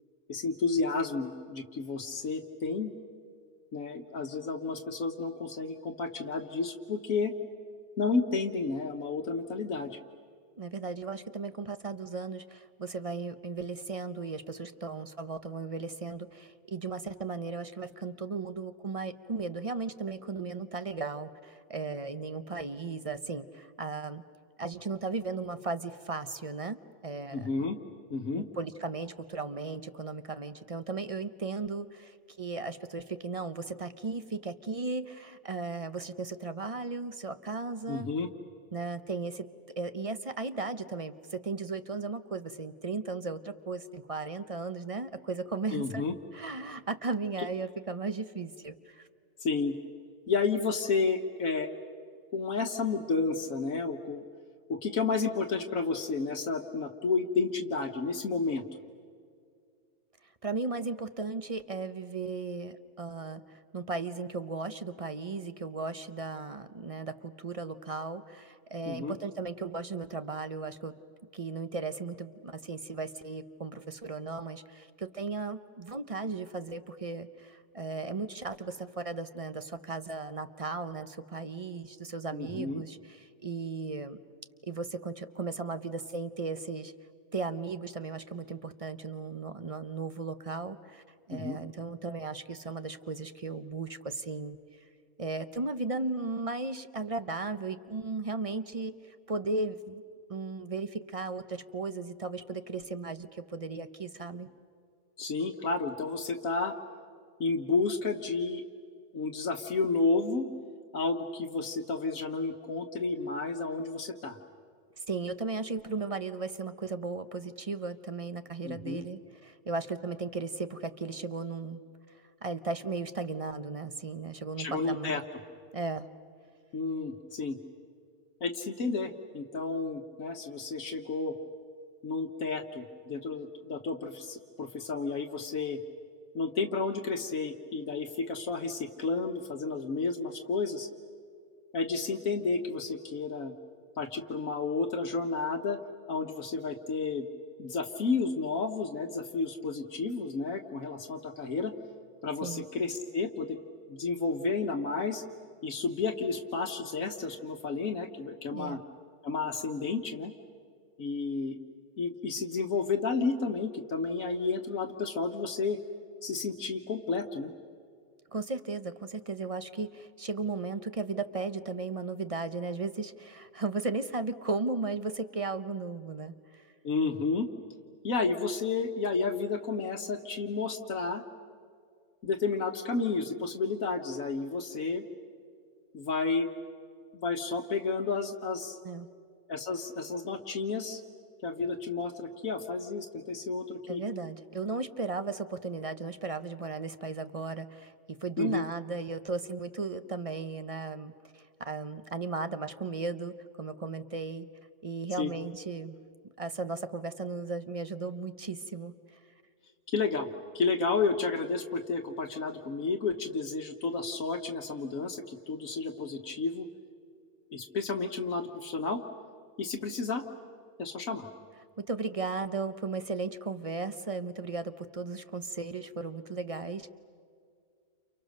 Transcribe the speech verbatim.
esse entusiasmo de que você tem, né, às vezes algumas pessoas não conseguem compartilhar disso, porque não entendem, né, é uma outra mentalidade. É verdade, eu acho que também com o passar dos anos, você vai envelhecendo e as pessoas que estão à sua volta vão envelhecendo, e de uma certa maneira eu acho que vai ficando todo mundo com mai com medo. Realmente também a economia não tá legal, eh, em nenhum país, assim, a a gente não tá vivendo uma fase fácil, né, eh, Uhum, uhum. politicamente, culturalmente, economicamente, então também eu entendo que as pessoas fiquem: "Não, você tá aqui, fique aqui, eh, você já tem o seu trabalho, sua casa", Uhum. né, tem esse eh, e essa a idade também, você tem dezoito anos é uma coisa, você tem trinta anos é outra coisa, você tem quarenta anos, né, a coisa começa Uhum. a caminhar e a ficar mais difícil. Sim. E aí você, eh, com essa mudança, né, o co o que que é o mais importante para você nessa na tua identidade, nesse momento? Para mim o mais importante é viver, hã, num país em que eu goste do país e que eu goste da, né, da cultura local. É Uhum. importante também que eu goste do meu trabalho, eu acho que eu que não interesse muito, assim, se vai ser como professora ou não, mas que eu tenha vontade de fazer, porque, eh, é muito chato você estar fora da né, da sua casa natal, né, do seu país, dos seus Uhum. amigos, e e você conti começar uma vida sem ter esses ter amigos também eu acho que é muito importante no no no novo local. Uhum. Eh, então eu também acho que isso é uma das coisas que eu busco, assim, eh, ter uma vida mais agradável e com realmente poder, hum, verificar outras coisas e talvez poder crescer mais do que eu poderia aqui, sabe? Sim, claro, então você tá em busca de um desafio novo, algo que você talvez já não encontre mais aonde você tá. Sim, eu também acho que para o meu marido vai ser uma coisa boa, positiva também na carreira Uhum. dele. Eu acho que ele também tem que crescer, porque aqui ele chegou num ah, ele tá es meio estagnado, né, assim, né, chegou num Chegou num patamar teto. é. Hum, sim. É de se entender. Então, né, se você chegou num teto dentro da tu da tua profiss profissão e aí você não tem pra onde crescer e daí fica só reciclando, fazendo as mesmas coisas, é de se entender que você queira partir pra uma outra jornada, aonde você vai ter desafios novos, né, desafios positivos, né, com relação à tua carreira, pra você Sim. crescer, poder desenvolver ainda mais e subir aqueles passos extras, como eu falei, né, que que é É. uma é uma ascendente, né, e e e se desenvolver dali também, que também aí entra o lado pessoal de você se sentir completo, né. Com certeza, com certeza. Eu acho que chega um momento que a vida pede também uma novidade, né, às vezes você nem sabe como, mas você quer algo novo, né. Uhum. E aí você e aí a vida começa a te mostrar determinados caminhos e possibilidades, aí você vai vai só pegando as as É. essas essas notinhas que a vida te mostra aqui: "Ó, faz isso, tenta esse outro É aqui". verdade. Eu não esperava essa oportunidade, eu não esperava de morar nesse país agora, e foi do Uhum. nada, e eu tô, assim, muito também, né, ah, animada, mas com medo, como eu comentei, e Sim. realmente essa nossa conversa nos aju me ajudou muitíssimo. Que legal, que legal, eu te agradeço por ter compartilhado comigo, eu te desejo toda a sorte nessa mudança, que tudo seja positivo, especialmente no lado profissional, e se precisar, é só chamar. Muito obrigada, foi uma excelente conversa, e muito obrigada por todos os conselhos, foram muito legais.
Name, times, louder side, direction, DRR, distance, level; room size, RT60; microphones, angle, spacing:
voice 1, 0.3-2.9 3.7-7.3 8.0-10.0 27.3-27.8 28.1-28.5 37.9-38.3 45.7-46.2 49.4-49.7 50.3-51.7 52.3-54.2 54.7-58.6 68.9-69.2 82.3-82.8 91.3-91.6 105.2-106.7 107.4-108.6 109.1-110.5 110.9-114.4 118.6-119.0 124.6-125.2 126.7-127.6 128.4-131.3 132.0-135.8 136.3-140.9 141.7-143.5 144.0-145.8 146.1-147.3 147.6-151.7 152.2-153.6 153.9-155.2 155.6-158.8 159.2-160.3 161.0-161.6 162.0-165.8 166.2-167.5 176.8-177.5 178.0-181.2 182.2-185.0 185.9-186.5 187.1-188.8 189.5-191.0 191.4-194.0 198.4-198.6 205.2-205.3 209.9-210.3 210.5-216.7 217.5-219.0 219.6-220.2 220.8-221.3, left 4 dB, 75° left, 5 dB, 1.6 m, -31 dB
voice 2, 10.6-24.2 24.6-26.8 27.0-27.5 28.4-38.1 38.7-39.5 39.8-46.0 46.3-49.1 60.4-70.9 71.3-84.2 84.7-86.9 87.3-94.6 95.2-100.0 100.3-104.5 115.0-121.8 122.4-125.2 125.7-126.1 152.4-152.6 158.5-158.8 168.3-176.7 188.8-189.1 193.9-204.5 204.8-206.0 206.4-208.9 221.8-226.9, right 4 dB, 30° right, 11 dB, 0.7 m, -36 dB
30.0 x 29.0 x 6.5 m, 2.3 s
omnidirectional pair, 1.5 m